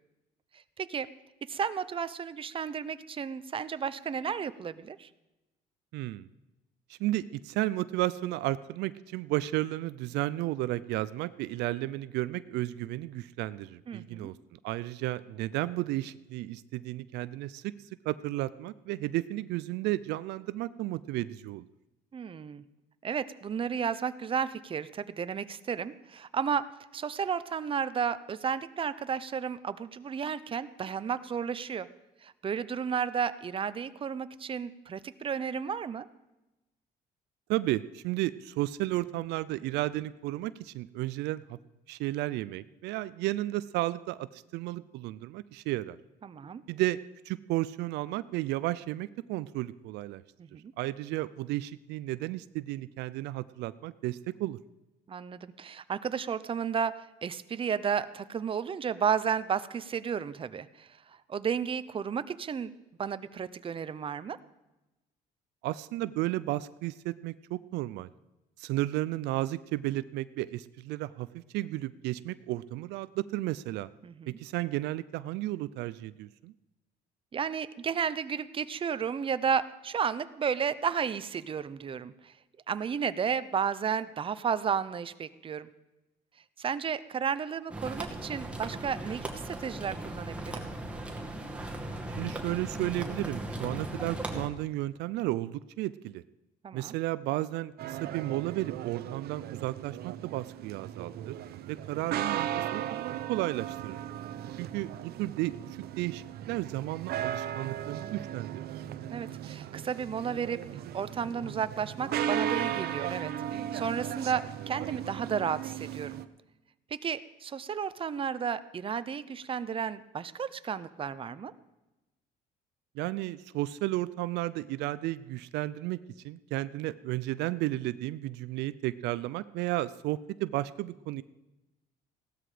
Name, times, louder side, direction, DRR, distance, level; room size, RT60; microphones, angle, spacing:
voice 1, 0.8-1.1 1.5-5.1 13.9-14.3 22.1-22.6 23.0-31.9 32.2-36.0 46.2-46.6 50.4-50.7 55.1-60.9 61.3-62.7 63.0-64.4 74.0-74.4 77.3-82.3 82.7-85.7 86.6-90.6 96.6-96.9 109.1-116.2 116.9-121.5, right 7 dB, 30° right, 14 dB, 0.7 m, -33 dB
voice 2, 5.9-6.3 6.9-14.4 14.6-17.7 18.0-21.7 37.5-41.6 41.9-46.0 46.7-47.0 47.3-50.2 50.8-54.6 65.6-68.1 68.6-73.9 74.3-76.5 92.2-96.2 96.7-101.3 101.7-104.0 104.6-108.6 123.0-131.2, right 17 dB, 85° right, 16 dB, 0.5 m, -33 dB
sound 1, 87.7-94.5, right 1 dB, 5° right, 2.1 m, -38 dB
sound 2, 97.8-116.3, right 10 dB, 70° right, 0.8 m, -36 dB
16.0 x 12.5 x 5.0 m, 0.99 s
cardioid pair, 110°, 17 cm